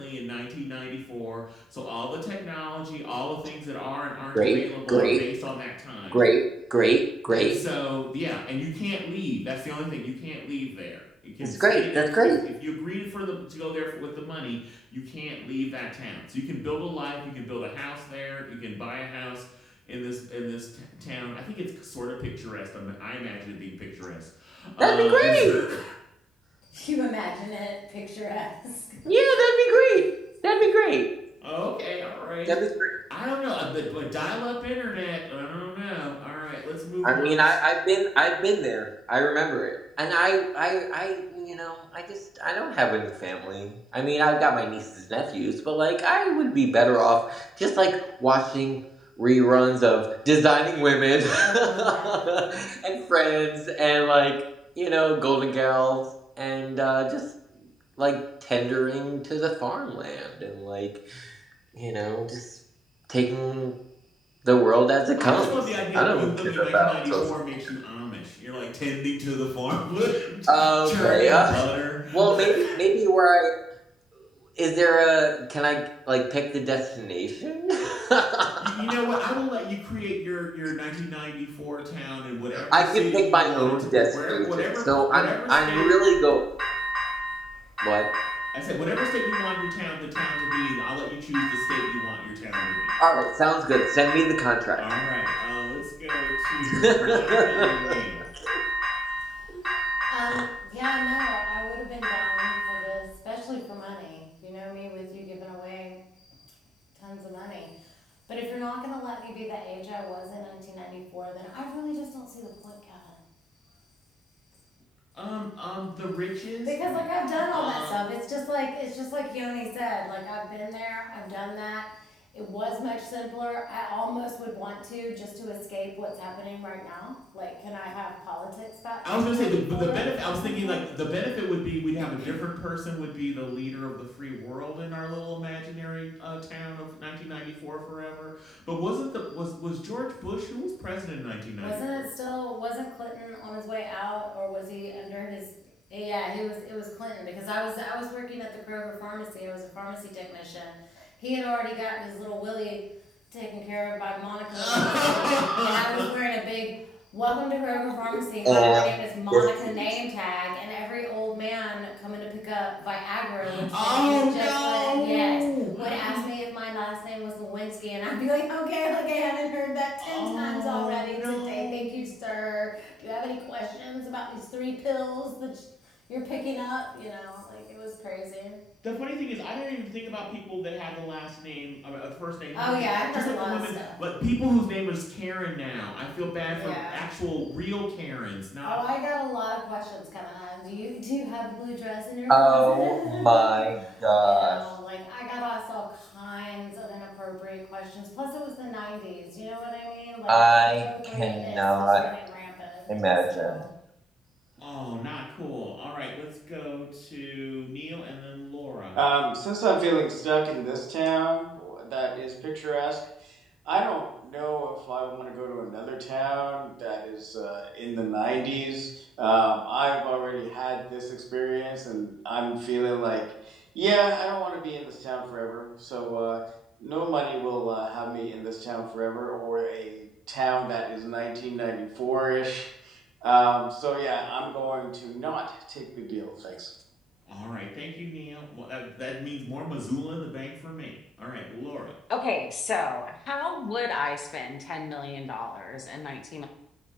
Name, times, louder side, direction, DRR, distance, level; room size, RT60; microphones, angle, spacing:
voice 1, 0.0-6.2 7.3-12.3 12.6-25.9 31.4-32.6 33.1-37.6 65.2-72.8 78.6-85.9 88.5-92.9 94.8-98.3 115.1-116.7 117.5-117.9 129.0-142.0 154.5-156.1 163.4-166.3 170.0-172.1 178.8-182.7 183.1-183.7 184.0-188.8 204.6-209.0 237.3-241.9, left 1 dB, 40° left, -2 dB, 0.8 m, -32 dB
voice 2, 4.9-5.2 6.1-6.4 6.7-7.6 11.4-12.4 24.8-25.6 29.1-30.0 30.4-31.1 32.5-32.9 37.0-47.9 48.2-48.8 49.2-52.4 52.8-54.3 54.8-56.0 56.4-57.2 58.0-61.3 61.8-62.4 63.1-63.7 64.4-65.6 65.9-66.3 66.6-67.2 70.5-71.6 72.1-73.5 74.6-75.8 76.1-78.5 82.5-86.4 87.8-88.1 93.0-94.8 96.6-98.0 98.4-98.5 99.5-99.7 158.4-158.8 159.3-159.4 192.3-192.9 193.2-193.8 194.0-194.6 200.3-200.8 201.1-202.0 202.9-203.6, right 2 dB, 25° right, 4 dB, 0.4 m, -22 dB
voice 3, 26.6-29.1 51.4-52.3 99.3-106.4 107.0-107.9 108.3-113.2 116.7-130.8 132.2-132.4 141.6-145.4 145.9-152.8 153.3-155.3 155.6-165.4 165.8-175.5 176.1-178.6 181.5-181.6 182.5-183.9 186.4-187.1 188.6-193.6 194.2-202.9 203.3-203.7, left 1 dB, 85° left, -2 dB, 0.7 m, -33 dB
sound 1, 85.6-86.3 86.6-87.4 87.8-88.6 89.0-89.8 90.2-91.0 91.3-92.2 92.5-93.4 93.7-94.6 94.9-95.8 96.1-96.9 97.3-98.1 98.5-99.3 99.6-100.5 100.8-102.9, right 1 dB, 10° left, 0.9 m, -29 dB
voice 4, 208.9-213.3 213.7-226.4 226.8-236.7, right 4 dB, 90° right, 1 dB, 0.4 m, -28 dB
voice 5, 242.1-246.5, left 4 dB, 55° left, 4 dB, 0.3 m, -32 dB
2.3 x 2.1 x 2.5 m, 0.76 s
cardioid pair, 90°, 0 cm